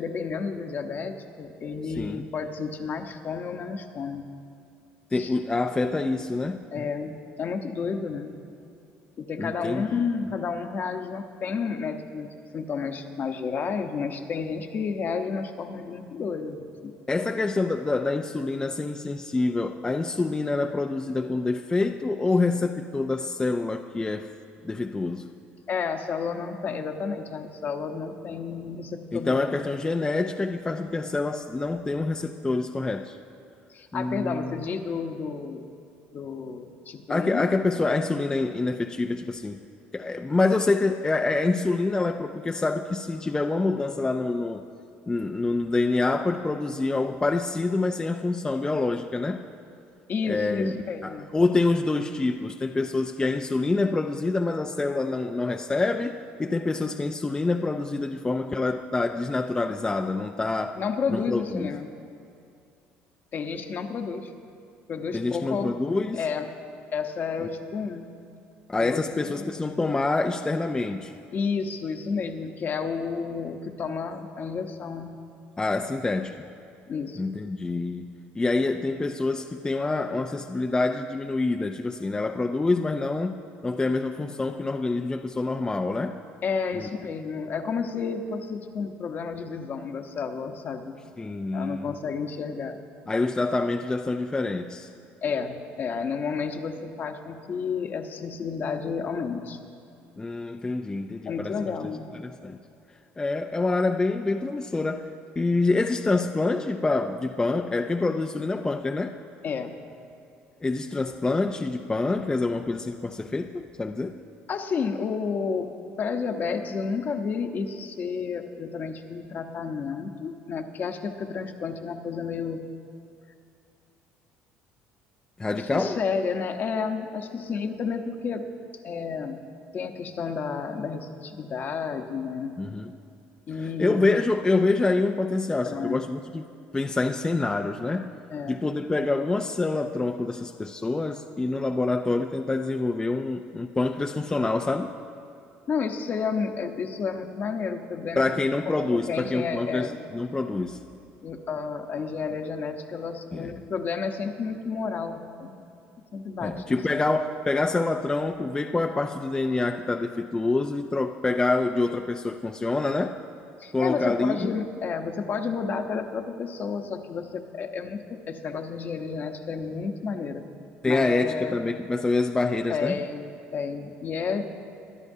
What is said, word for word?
Dependendo do diabético, ele Sim. pode sentir mais fome ou menos fome. Tem, afeta isso, né? É, é muito doido, né? Porque cada um, cada um reage, não tem um, sintomas mais gerais, mas tem gente que reage de umas formas muito doidas. Essa questão da, da, da insulina ser insensível, a insulina era produzida com defeito ou o receptor da célula que é defeituoso? É, a célula não tem, exatamente, a célula não tem receptor. Então é a questão genética que faz com que as células não tenham receptores corretos. Ah, hum. perdão, você diz do... do, do tipo... Aqui, aqui a pessoa, a insulina é inefetiva, tipo assim... Mas eu sei que a, a insulina, ela é porque sabe que se tiver alguma mudança lá no, no, no, no D N A, pode produzir algo parecido, mas sem a função biológica, né? Isso, é, isso mesmo. Ou tem os dois tipos, tem pessoas que a insulina é produzida, mas a célula não, não recebe, e tem pessoas que a insulina é produzida de forma que ela está desnaturalizada, não está... Não produz, não produz. Insulina. Tem gente que não produz. produz tem gente que não produz? É, essa é o tipo um. Ah, essas pessoas precisam tomar externamente. Isso, isso mesmo, que é o que toma a injeção. Ah, é sintético. Isso. Entendi. E aí tem pessoas que têm uma, uma sensibilidade diminuída, tipo assim, né? Ela produz, mas não, não tem a mesma função que no organismo de uma pessoa normal, né? É, isso mesmo. É como se fosse tipo um problema de visão da célula, sabe? Sim. Ela não consegue enxergar. Aí os tratamentos já são diferentes. É, é. Aí normalmente você faz com que essa sensibilidade aumente. Hum, entendi, entendi. É Parece legal. Bastante interessante. É, é uma área bem, bem promissora. E existe transplante de pâncreas? É, quem produz insulina é o pâncreas, né? É. Existe transplante de pâncreas, alguma coisa assim que pode ser feito? Sabe dizer? Assim, o pré-diabetes eu nunca vi isso ser exatamente um tratamento, né? Porque acho que é porque o transplante é uma coisa meio... Radical? Séria, né? É, acho que sim. E também porque é, tem a questão da, da receptividade, né? Uhum. Eu vejo, eu vejo aí um potencial, assim, eu gosto muito de pensar em cenários, né? É. De poder pegar alguma célula-tronco dessas pessoas e no laboratório tentar desenvolver um, um pâncreas funcional, sabe? Não, isso, seria, isso é muito maneiro. Para quem não produz, para quem o pâncreas é, não produz. A, a engenharia genética, ela, é. o problema é sempre muito moral. Sempre baixo. É, tipo, pegar, pegar a célula-tronco, ver qual é a parte do D N A que está defeituoso e troca, pegar de outra pessoa que funciona, né? Colocar é, você, ali. Pode, é, você pode mudar até da própria pessoa, só que você é, é muito, esse negócio de engenharia genética é muito maneiro. Tem a ética é, também, que começa a ver as barreiras, é, né? É, e é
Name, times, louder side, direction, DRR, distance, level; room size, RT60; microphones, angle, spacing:
voice 1, 0.0-4.3 5.1-5.3 6.7-8.3 9.2-16.9 25.7-29.5 33.7-35.6 36.1-37.5 50.1-51.3 60.8-61.9 63.3-64.3 64.9-65.7 66.1-66.5 66.9-68.1 68.8-69.5 71.3-75.2 76.9-77.2 86.4-90.9 91.5-92.8 95.2-99.6 101.3-102.1 109.4-109.7 114.5-115.7 116.0-122.6 125.6-128.5 128.8-129.4 129.7-132.5 133.5-134.0 135.7-136.0 138.3-138.6 145.7-148.3 148.7-150.0 151.2-155.5 156.1-157.0 163.6-170.4 170.8-171.6 172.7-174.5, left 5 dB, 45° left, 6 dB, 0.9 m, -31 dB
voice 2, 2.0-2.3 5.1-6.9 9.4-9.9 17.1-24.3 24.6-25.3 29.1-33.2 33.9-34.5 37.1-39.6 39.9-44.6 45.1-49.4 50.2-60.8 61.1-61.7 65.1-66.2 68.7-71.2 75.6-76.4 77.2-86.2 86.7-86.9 91.2-91.9 93.1-94.9 100.2-101.6 102.1-102.6 103.2-109.2 110.6-114.2 125.4-126.0 132.6-132.9 133.6-136.4 136.7-138.2 138.5-144.9 148.2-150.9 153.3-153.5 156.4-163.2 163.7-164.5 170.8-173.0, left 3 dB, 15° left, 4 dB, 0.4 m, -26 dB
23.0 x 11.0 x 2.7 m, 2.5 s
supercardioid pair, 95°, 4 cm